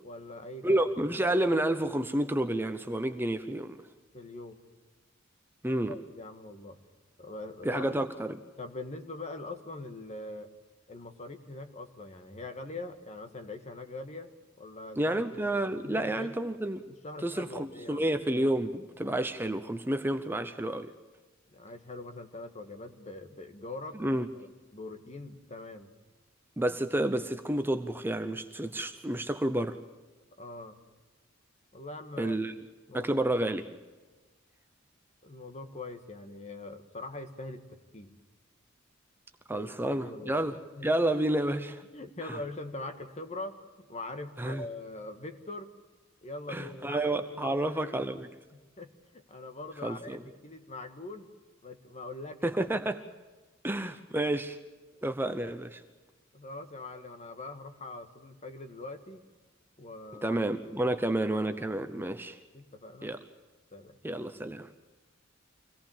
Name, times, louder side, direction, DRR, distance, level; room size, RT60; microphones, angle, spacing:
voice 1, 0.0-1.0 4.1-4.6 5.7-6.8 7.2-7.9 8.6-10.5 10.9-14.3 14.6-15.3 15.8-16.4 17.0-18.1 21.5-25.9 30.4-30.8 31.7-32.4 32.9-33.5 35.2-38.1 39.5-40.9 41.9-45.7 46.2-48.0 48.5-51.3 51.6-52.4 56.3-59.2 59.8-60.4 60.8-61.4 62.5-63.2 63.7-64.0, left 2 dB, 35° left, 7 dB, 1.7 m, -43 dB
voice 2, 0.6-3.8 5.6-6.0 7.6-8.4 15.0-16.8 17.2-20.9 24.0-24.3 26.6-29.8 32.2-32.5 32.9-33.7 39.5-40.6 40.8-41.8 44.4-44.6 46.5-48.3 49.8-50.2 52.4-53.0 53.6-54.6 55.0-55.8 60.2-62.4 63.0-63.2 64.0-64.7, right 1 dB, 10° right, 8 dB, 0.8 m, -30 dB
25.5 x 17.5 x 7.3 m, 1.2 s
head